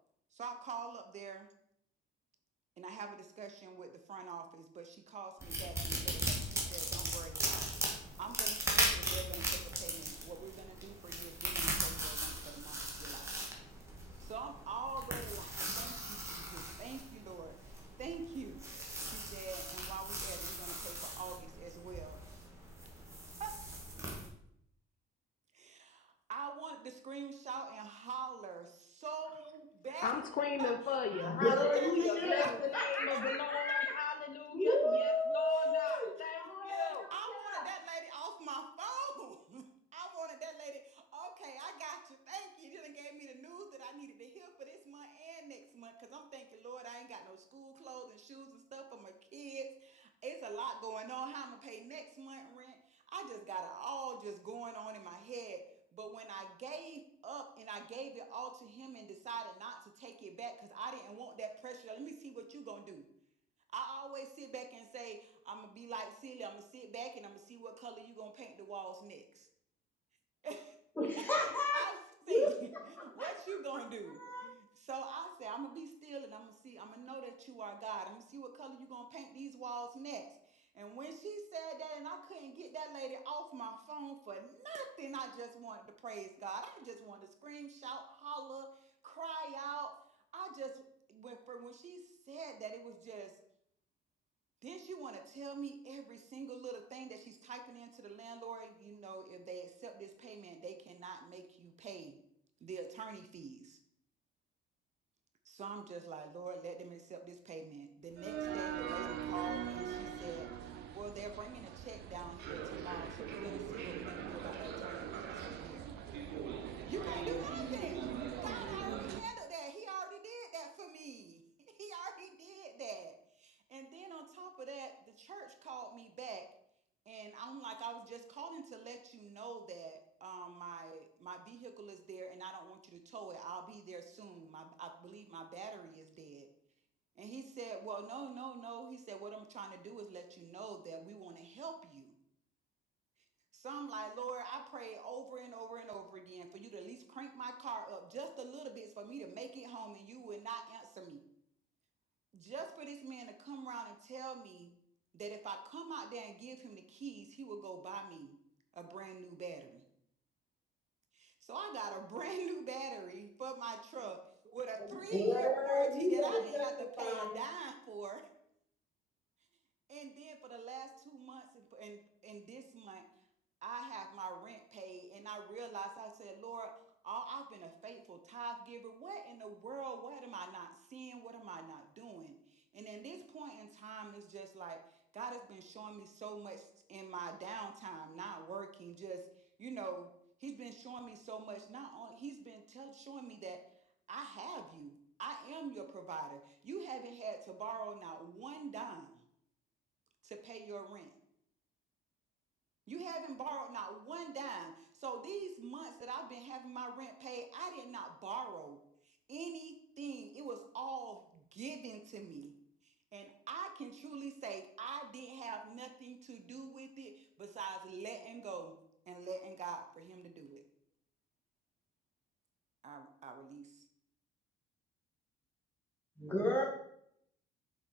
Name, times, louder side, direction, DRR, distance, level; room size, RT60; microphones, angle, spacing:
voice 1, 0.3-1.5 2.8-13.3 14.2-17.5 18.0-18.6 19.0-22.2 23.4-23.6 25.5-30.1 30.6-32.5 33.1-33.2 35.5-35.6 36.7-63.0 63.7-69.5 70.4-70.8 71.2-72.0 72.3-90.0 90.3-93.4 94.6-102.2 102.6-103.8 105.4-115.9 116.8-118.1 118.4-126.5 127.1-136.5 137.2-142.1 143.5-151.2 152.3-154.7 155.1-158.4 158.7-159.8 161.1-168.3 169.9-173.0 173.6-176.7 177.0-190.1 190.4-193.6 194.1-199.1 200.2-201.1 202.9-212.5 212.8-218.8 219.1-220.6 222.8-223.8, right 5 dB, 45° right, 8 dB, 0.8 m, -46 dB
sound 1, 5.4-24.3, right 1 dB, 15° right, 1.9 m, -39 dB
voice 2, 30.0-37.1, left 6 dB, 50° left, 7 dB, 0.7 m, -37 dB
voice 3, 31.2-33.9 34.5-37.1 37.5-37.6 71.0-71.8 72.3-72.6 73.2-73.3 74.2-74.5 165.1-166.7 167.0-167.4 226.2-226.6, left 1 dB, 10° left, -2 dB, 2.5 m, -33 dB
sound 2, 108.2-119.2, right 9 dB, 75° right, 0.7 m, -42 dB
6.9 x 5.9 x 4.6 m, 0.70 s
cardioid pair, 110°, 17 cm